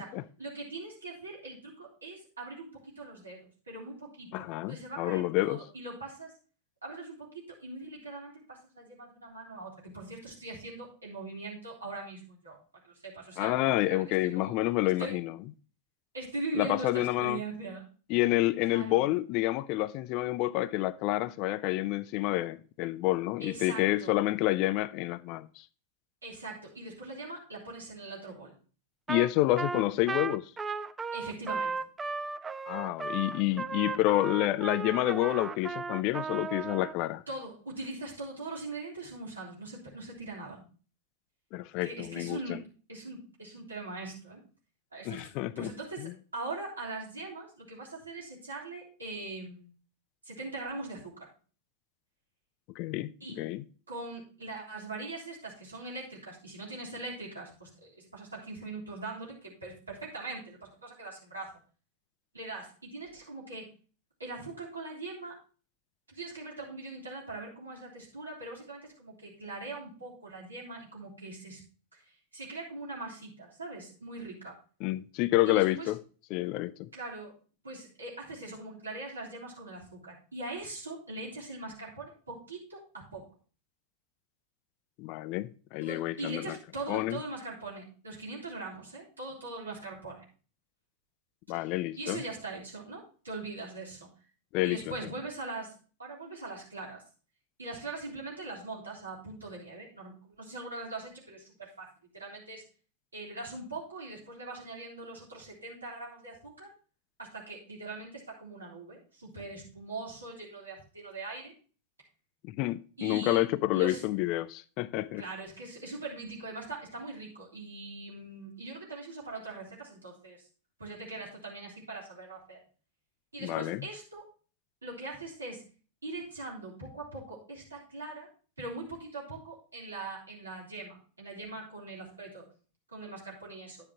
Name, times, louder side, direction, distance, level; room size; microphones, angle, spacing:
voice 1, 0.0-6.3 6.8-12.6 12.8-13.6 13.8-14.0 14.3-14.5 15.0-15.1 16.1-17.8 18.6-19.0 23.4-24.1 26.2-28.5 31.1-31.7 37.3-40.6 41.8-42.6 42.9-44.4 44.9-45.3 45.5-49.7 50.2-51.3 53.2-53.4 53.9-61.6 62.3-63.7 64.2-65.4 66.1-71.6 72.0-74.5 75.4-75.9 76.9-77.3 77.6-83.2 85.8-90.2 91.5-91.7 92.0-94.1 94.6-97.0 97.6-102.6 103.1-106.7 107.2-111.5 113.0-113.4 113.7-114.0 115.2-120.5 120.8-122.6 123.3-124.3 124.8-125.6 126.0-128.3 128.6-132.4 132.9-133.8, right 2 dB, 75° right, 3.4 m, -41 dB
voice 2, 4.3-5.6 13.4-15.3 16.6-17.4 18.1-25.6 29.1-30.5 32.7-37.2 41.5-42.6 45.1-45.7 46.0-46.1 52.8-53.1 53.4-53.6 74.8-76.0 76.3-76.9 85.0-86.5 86.9-87.2 91.5-92.2 94.5-94.8 112.4-115.2 123.4-123.9, left 17 dB, 40° left, 0.4 m, -29 dB
Trumpet, 29.1-29.3 29.6-36.9, right 4 dB, 15° right, 0.5 m, -35 dB
10.5 x 9.7 x 2.9 m
figure-of-eight pair, 90°, 0 cm